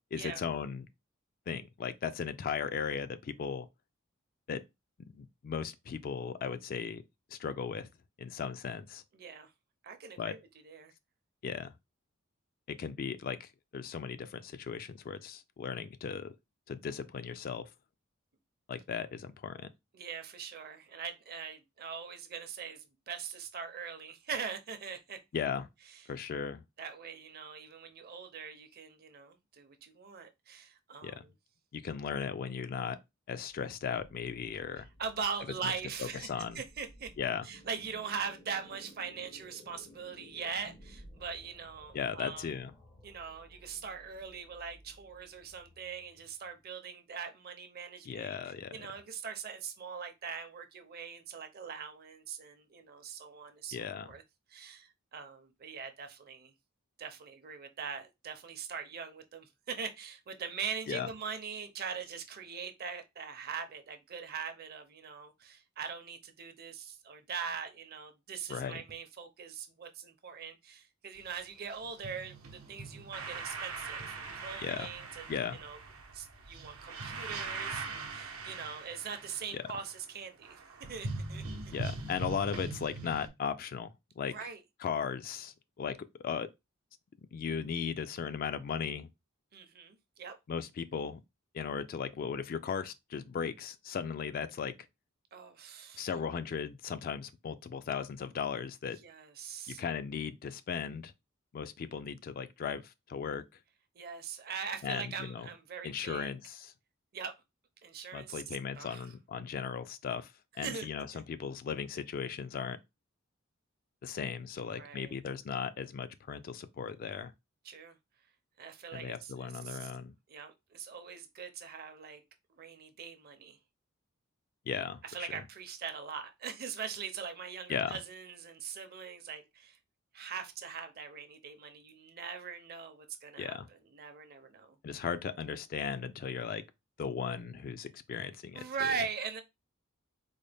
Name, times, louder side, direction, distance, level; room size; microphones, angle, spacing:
voice 1, 0.1-0.9 1.5-3.7 4.5-4.6 5.1-7.0 7.3-7.9 8.2-9.0 10.2-10.3 11.4-11.7 12.7-16.3 16.7-17.7 18.7-19.7 25.3-25.7 26.1-26.6 31.0-31.2 31.7-33.0 33.3-34.9 35.6-35.7 36.0-36.6 37.2-37.5 41.9-42.7 48.1-48.9 53.7-54.2 60.9-61.1 68.5-68.8 74.6-74.9 75.3-75.6 79.5-79.6 81.7-84.5 84.8-86.5 87.3-89.1 90.5-91.2 91.5-94.7 96.0-99.0 99.7-101.1 101.5-103.4 104.8-105.5 105.8-106.7 108.1-112.8 114.0-117.3 118.9-120.1 124.7-125.4 127.7-128.0 133.4-133.7 134.8-136.6 137.0-138.9, left 7 dB, 45° left, 0.3 m, -37 dB
voice 2, 9.1-9.5 9.8-10.4 10.6-10.9 19.9-25.2 26.8-31.3 34.8-36.3 36.5-37.1 37.4-42.5 43.0-48.3 48.7-54.2 54.5-56.5 57.0-72.4 72.7-75.2 75.5-75.8 76.1-81.4 84.3-84.6 89.5-90.3 95.3-96.1 99.0-99.8 104.0-106.3 107.1-107.3 107.8-109.1 110.6-110.9 111.1-111.2 114.6-115.1 117.6-118.0 118.6-119.9 120.3-122.2 122.6-123.6 125.0-129.8 130.1-133.6 133.9-134.8 138.5-139.4, right 6 dB, 50° right, 0.6 m, -41 dB
Big ship flyby, 33.5-46.7, equal, 80° left, 1.6 m, -57 dB
sound 1, 71.2-71.4 71.7-80.0 80.4-83.3, right 3 dB, 85° right, 0.7 m, -41 dB
3.9 x 2.1 x 3.3 m
head